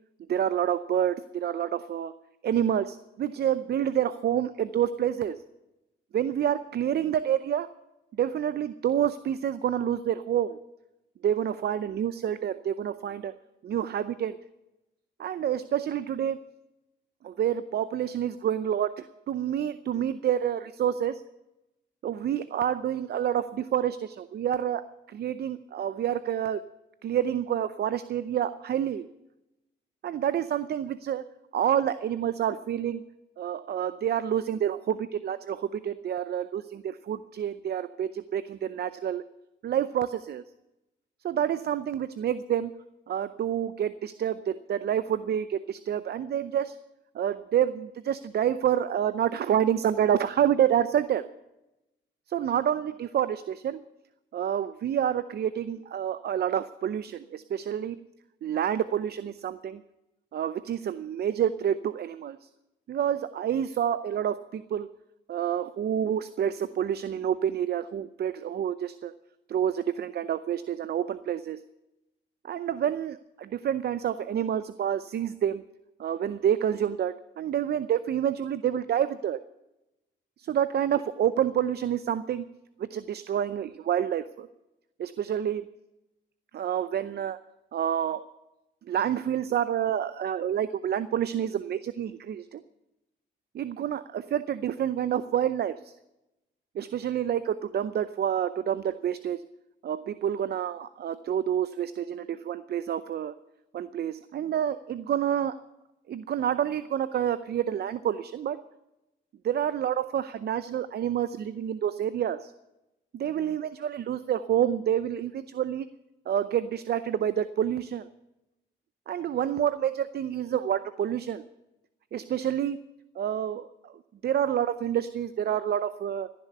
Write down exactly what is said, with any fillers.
There are a lot of birds, there are a lot of uh, animals which uh, build their home at those places. When we are clearing that area, definitely those species gonna lose their home. They're gonna find a new shelter, they're gonna find a new habitat. And especially today, where population is growing a lot, to meet to meet their uh, resources, we are doing a lot of deforestation. We are uh, creating uh, we are uh, clearing uh, forest area highly, and that is something which uh, all the animals are feeling. Uh, uh, they are losing their habitat, natural habitat. They are uh, losing their food chain. They are break- breaking their natural life processes. So that is something which makes them uh, to get disturbed. That their life would be get disturbed, and they just uh, they, they just die for uh, not finding some kind of habitat or shelter. So not only deforestation, uh, we are creating uh, a lot of pollution, especially land pollution is something uh, which is a major threat to animals. Because I saw a lot of people uh, who spreads the pollution in open areas, who spreads, who just uh, throws a different kind of wastage on open places. And when different kinds of animals pass, sees them, uh, when they consume that, and they will, they, eventually they will die with that. So that kind of open pollution is something which is destroying wildlife, especially uh, when uh, uh, landfills are uh, uh, like land pollution is majorly increased. It gonna affect a different kind of wildlife, especially like uh, to dump that for to dump that wastage. Uh, people gonna uh, throw those wastage in a different place of uh, one place, and uh, it gonna it gonna not only it gonna ca- create a land pollution, but there are a lot of uh, natural animals living in those areas. They will eventually lose their home. They will eventually uh, get distracted by that pollution. And one more major thing is the water pollution. Especially, uh, there are a lot of industries. There are a lot of uh,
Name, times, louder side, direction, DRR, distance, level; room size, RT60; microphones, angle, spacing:
voice 1, 0.3-2.1 2.4-5.4 6.1-7.7 8.2-10.6 11.2-13.3 13.6-14.4 15.2-16.4 17.2-21.2 22.0-26.6 27.0-29.1 30.0-31.2 31.5-33.0 33.4-39.2 39.6-40.4 41.2-42.7 43.1-46.8 47.1-51.3 52.3-53.8 54.3-58.0 58.4-59.8 60.3-62.5 62.9-64.9 65.3-69.1 69.5-71.6 72.4-75.6 76.0-79.4 80.4-82.5 82.8-84.5 85.0-85.6 86.5-87.4 87.7-88.2 88.9-92.6 93.5-95.9 96.7-99.4 99.8-103.3 103.7-105.6 106.1-108.6 109.4-112.5 113.1-115.9 116.3-118.1 119.1-121.4 122.1-122.8 123.2-123.9 124.2-126.3, right 9 dB, 55° right, 14 dB, 0.6 m, -28 dB
15.5 x 11.0 x 6.8 m, 0.94 s
cardioid pair, 90°, 20 cm